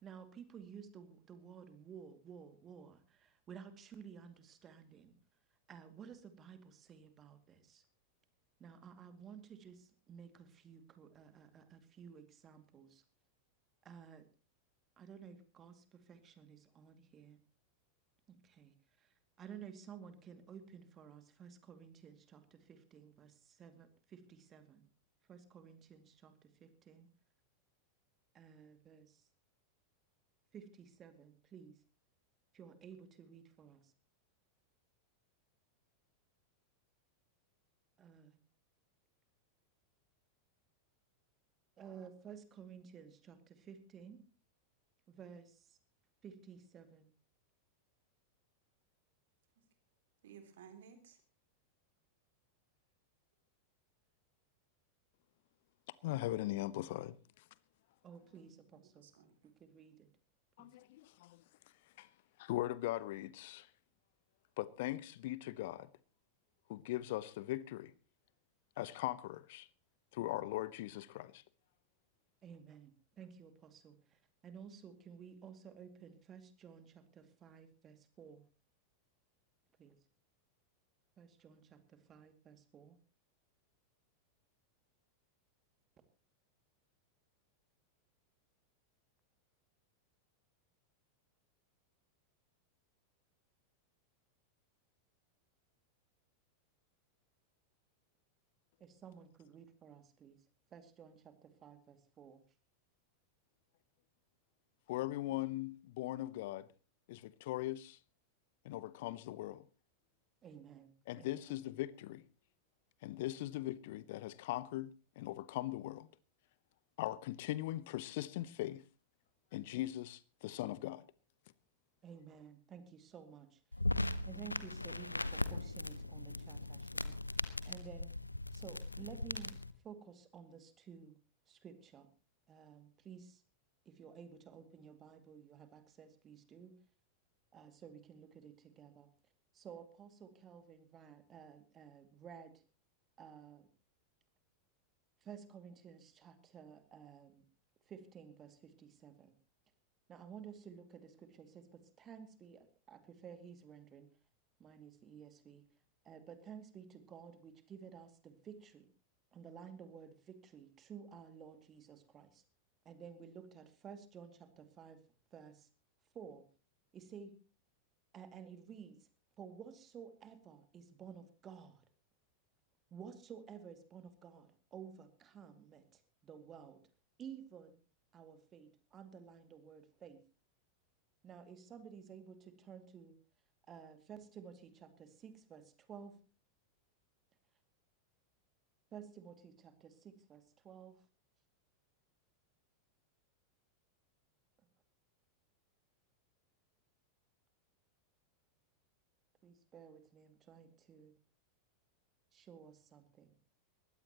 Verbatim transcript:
Now, people use the, the word war, war, war, without truly understanding uh, what does the Bible say about this. Now, I, I want to just make a few uh, a, a few examples. Uh, I don't know if God's perfection is on here. Okay. I don't know if someone can open for us First Corinthians chapter fifteen, verse seven, fifty-seven. First Corinthians chapter fifteen, uh, verse fifty-seven, please, if you are able to read for us. Uh, uh, First Corinthians chapter fifteen, verse fifty-seven. Do you find it? I have it in the Amplified. Oh, please, Apostle, you could read it. The Word of God reads, "But thanks be to God, who gives us the victory as conquerors through our Lord Jesus Christ." Amen. Thank you, Apostle. And also, can we also open First John chapter five, verse four, please? First John chapter five, verse four. If someone could read for us, please. First John chapter five, verse four. "For everyone born of God is victorious and overcomes the world. Amen. And this is the victory, and this is the victory that has conquered and overcome the world, our continuing persistent faith in Jesus, the Son of God." Amen. Thank you so much. And thank you, Sir Even, for posting it on the chat, actually. And then, so let me focus on this two scripture. Um, please, if you're able to open your Bible, you have access, please do, uh, so we can look at it together. So Apostle Kelvin read, uh, uh, read uh, First Corinthians chapter um, fifteen, verse fifty-seven. Now I want us to look at the scripture. It says, "But thanks be," I prefer his rendering, mine is the E S V, uh, "but thanks be to God which giveth us the victory," underline the word victory, "through our Lord Jesus Christ." And then we looked at First John chapter five, verse four. It says, uh, and it reads, "For whatsoever is born of God, whatsoever is born of God, overcometh the world, even our faith." Underline the word faith. Now, if somebody is able to turn to uh, First Timothy chapter six, verse twelve. First Timothy chapter six, verse twelve. Please bear with me. I'm trying to show us something.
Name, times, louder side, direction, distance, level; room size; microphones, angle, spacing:
voice 1, 0.0-5.1 5.7-7.8 8.6-13.0 13.8-14.3 15.0-17.4 18.3-24.9 25.3-27.1 28.3-29.3 30.5-31.8 32.5-33.9 38.0-38.4 41.8-44.2 45.1-45.8 46.2-47.1 58.0-59.1 59.4-60.1 60.6-60.7 72.4-78.5 79.8-80.0 81.2-83.0 98.8-100.4 100.7-102.4 110.4-111.6 122.0-123.8 124.3-127.1 127.7-128.1 128.5-129.6 129.8-131.2 131.5-132.1 132.5-133.4 133.9-136.7 137.5-139.1 139.5-142.5 143.2-143.7 145.2-147.5 147.8-149.3 150.1-154.1 154.6-155.6 156.0-158.9 159.3-162.4 162.8-165.0 165.3-165.7 166.1-166.4 166.9-167.3 168.1-169.1 169.4-171.8 172.9-176.8 177.2-177.8 178.1-180.2 181.2-183.2 183.7-186.2 188.9-191.1 194.6-194.7 199.4-201.1 202.3-203.4, right 7 dB, 25° right, 2.3 m, -54 dB
voice 2, 50.2-51.2 58.5-59.4, right 7 dB, 60° right, 3.2 m, -58 dB
voice 3, 56.0-57.1 60.6-61.4 62.0-62.1 62.4-63.7 64.6-65.9 66.7-67.9 68.8-69.7 70.1-71.4 104.9-106.7 107.1-108.0 108.6-109.6 111.1-112.2 113.0-114.9 115.2-116.1 117.0-118.8 119.5-121.0, left 16 dB, 50° left, 0.7 m, -40 dB
sound 1, 123.7-129.7, left 2 dB, 85° left, 0.8 m, -39 dB
21.5 x 16.5 x 3.0 m
figure-of-eight pair, 90°, 0 cm